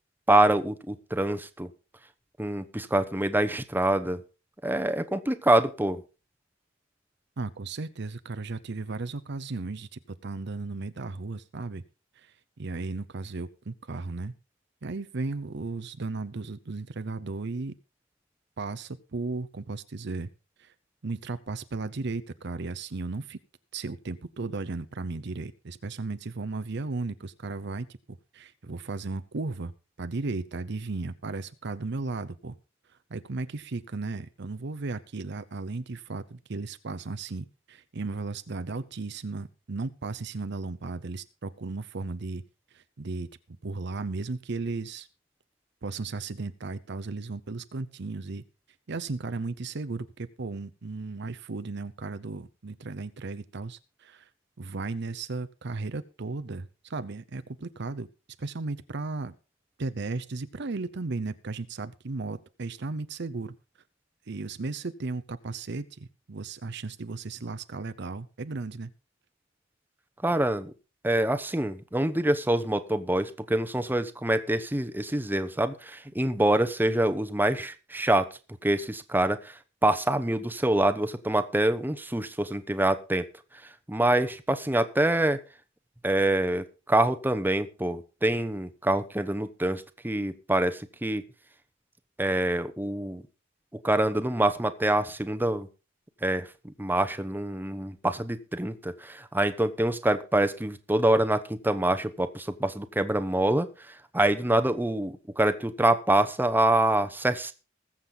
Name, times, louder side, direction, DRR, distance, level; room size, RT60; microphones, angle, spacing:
voice 1, 0.3-1.7 2.4-4.2 4.6-6.0 70.2-70.7 71.0-78.3 78.6-83.3 83.9-85.4 86.0-91.2 92.2-93.2 93.8-95.7 96.2-107.5, right 1 dB, 10° right, 9 dB, 0.9 m, -26 dB
voice 2, 7.4-11.8 12.2-14.3 14.8-17.7 18.6-20.3 20.6-20.7 21.0-23.4 23.7-29.7 30.0-32.6 33.1-42.4 42.7-43.3 43.6-45.1 45.8-48.4 48.9-54.3 54.6-58.1 58.4-59.4 59.8-63.5 64.3-68.9, right 3 dB, 60° right, 12 dB, 0.7 m, -35 dB
20.5 x 7.5 x 3.9 m, 0.32 s
head